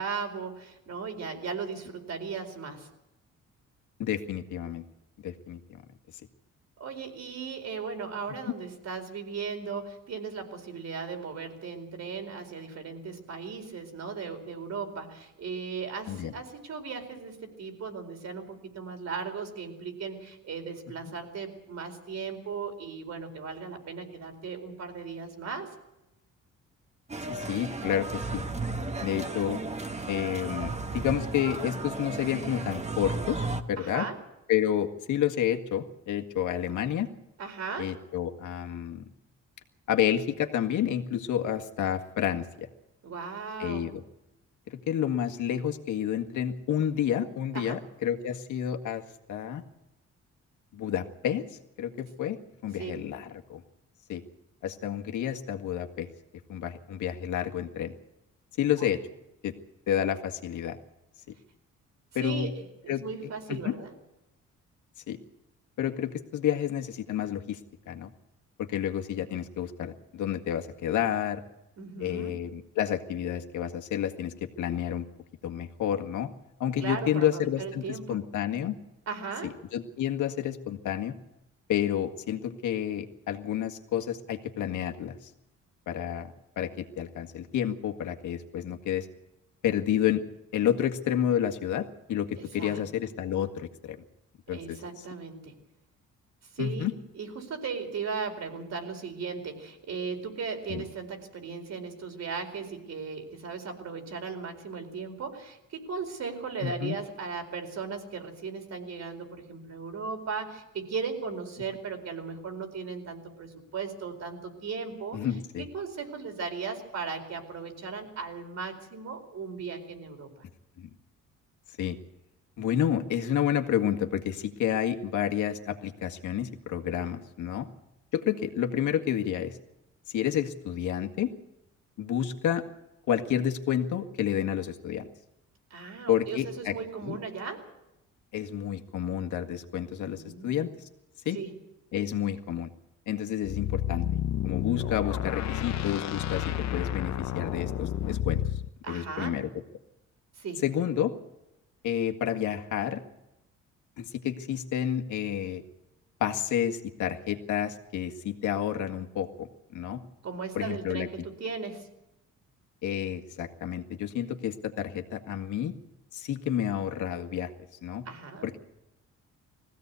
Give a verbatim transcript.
cabo, ¿no? Ya, ya lo disfrutarías más. Definitivamente, definitivamente, sí. Oye, y eh, bueno, ahora donde estás viviendo, tienes la posibilidad de moverte en tren hacia diferentes países, ¿no? De, de Europa. Eh, ¿has, Bien. has hecho viajes de este tipo donde sean un poquito más largos, que impliquen eh, desplazarte más tiempo y bueno, que valga la pena quedarte un par de días más? Sí, sí, claro que sí. De hecho, em, digamos que estos no serían como tan cortos, ¿verdad? Ajá, Pero sí los he hecho. He hecho a Alemania, ajá. he hecho, am, a Bélgica también, e incluso hasta Francia he Wow. ido. Creo que lo más lejos que he ido en tren un día, un Ajá. día, creo que ha sido hasta Budapest, creo que fue. Fue un viaje Sí. largo, sí. Hasta Hungría, hasta Budapest, que fue un vaje un viaje largo en tren. Sí los he hecho, que te da la facilidad, sí. Sí, Pero es creo muy que fácil, ujú, ¿verdad? sí. Pero creo que estos viajes necesitan más logística, ¿no? Porque luego sí ya tienes que buscar dónde te vas a quedar, Ujú. eh, las actividades que vas a hacer las tienes que planear un poquito mejor, ¿no? Aunque yo Claro, tiendo para a ser aprovechar el bastante tiempo. espontáneo, sí, Ajá. yo tiendo a ser espontáneo, pero siento que algunas cosas hay que planearlas para para que te alcance el tiempo, para que después no quedes perdido en el otro extremo de la ciudad, y lo que tú querías hacer Exacto. está al otro extremo. Entonces, sí. Exactamente. Ujú, Sí, y justo te, te iba a preguntar lo siguiente, eh, tú que dime. tienes tanta experiencia en estos viajes y que, que sabes aprovechar al máximo el tiempo, ¿qué consejo le Ujú, darías a personas que recién están llegando, por ejemplo, a Europa, que quieren conocer, pero que a lo mejor no tienen tanto presupuesto o tanto tiempo? ¿Qué sí. consejos les darías para que aprovecharan al máximo un viaje en Europa? Ujú. Sí. Bueno, es una buena pregunta, porque sí que hay varias aplicaciones y programas, ¿no? Yo creo que lo primero que diría es, si eres estudiante, busca cualquier descuento que le den a los estudiantes, Ah, ok, o sea, eso porque es muy común aquí allá. es muy común dar descuentos a los Mm, estudiantes, ¿sí? sí. Es muy común. Entonces es importante, como busca, busca requisitos, busca si te puedes beneficiar de estos descuentos. Entonces, Ajá, primero que todo. sí. Segundo, eh, para viajar, sí que existen eh, pases y tarjetas que sí te ahorran un poco, ¿no? Como Por esta del ejemplo, tren la que tú que tienes. exactamente. Yo siento que esta tarjeta a mí sí que me ha ahorrado viajes, ¿no? Ajá, Porque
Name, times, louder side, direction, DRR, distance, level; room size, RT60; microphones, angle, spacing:
voice 1, 0.0-2.9 6.8-25.7 33.8-34.2 37.4-37.9 43.0-43.9 47.5-47.8 52.8-52.9 62.2-63.9 71.8-72.4 76.8-78.2 79.1-79.5 92.4-92.8 94.5-95.6 96.5-96.9 97.2-115.2 115.6-120.4 135.7-137.7 140.0-140.6 141.3-141.5 148.8-149.4 150.3-150.6 160.2-161.9 168.0-168.5, right 5 dB, 60° right, 5 dB, 4.5 m, -37 dB
voice 2, 4.0-4.8 5.2-5.6 8.5-8.6 16.1-16.3 27.3-28.4 29.0-29.6 30.1-34.1 34.5-37.1 37.8-39.0 39.9-42.7 43.6-44.0 44.7-49.0 49.3-49.6 50.7-51.4 51.8-52.4 52.6-53.6 54.1-54.2 54.6-56.1 56.5-57.9 58.6-59.0 59.4-59.5 59.9-60.8 62.2-62.5 62.9-63.0 63.5-63.7 65.1-65.2 65.8-67.6 67.9-68.1 68.6-71.4 72.0-75.0 75.4-76.3 76.6-78.8 79.7-81.1 81.7-85.2 85.9-86.3 86.6-89.1 89.6-90.2 90.5-94.0 94.5-94.8 96.6-96.9 100.7-100.8 106.6-107.0 115.1-115.7 120.8-120.9 121.8-122.0 122.6-127.7 128.1-129.6 130.1-131.3 132.0-132.6 133.1-135.1 136.1-136.7 137.0-137.2 138.3-140.9 141.3-141.4 141.9-142.7 143.1-144.1 144.4-148.4 148.9-149.5 150.6-151.1 151.8-153.0 154.0-155.6 156.2-160.0 160.6-161.1 162.8-165.7 166.1-167.5 167.8-168.0 168.4-168.6, left 10 dB, 80° left, 5 dB, 1.9 m, -30 dB
sound 1, 27.1-33.6, right 3 dB, 20° right, 1.5 m, -34 dB
sound 2, 143.4-148.7, left 12 dB, 65° left, 0.8 m, -30 dB
20.5 x 16.0 x 8.3 m, 0.91 s
cardioid pair, 90°, 30 cm